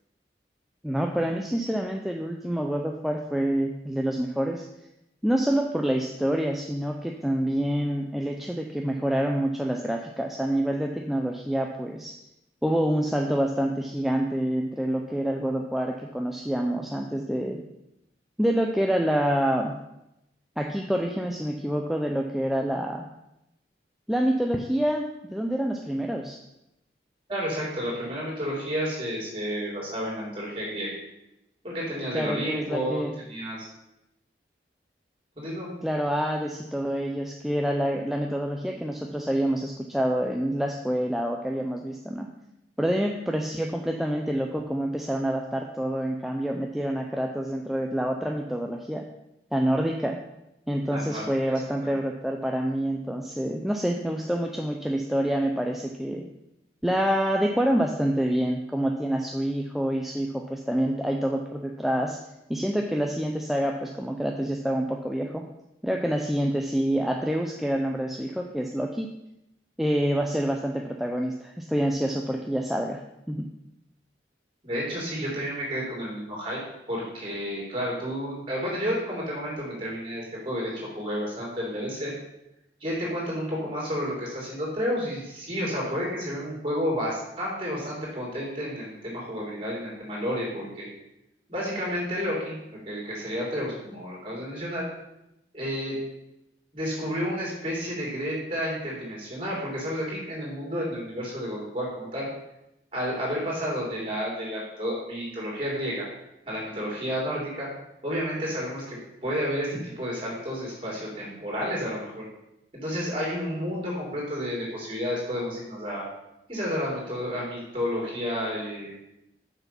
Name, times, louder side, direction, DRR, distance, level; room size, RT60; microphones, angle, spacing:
voice 1, 0.8-4.6 5.2-12.2 12.6-17.6 18.4-19.8 20.6-23.1 24.1-26.4 32.1-33.1 35.8-42.3 42.8-49.1 49.5-50.2 50.7-56.3 56.8-62.2 62.5-65.4 65.8-69.1 69.8-73.0 73.3-73.5, equal, ahead, 1 dB, 0.4 m, -27 dB
voice 2, 27.3-30.9 31.6-33.0 33.3-33.7 35.4-35.7 50.9-52.0 74.6-76.6 76.9-82.1 82.8-90.9 91.5-94.9 95.5-96.0 96.7-102.3 102.9-106.1 106.5-107.7 108.0-112.2 112.7-116.0 116.5-118.9, equal, 30° right, -4 dB, 3.4 m, -31 dB
7.1 x 6.1 x 5.7 m, 0.88 s
head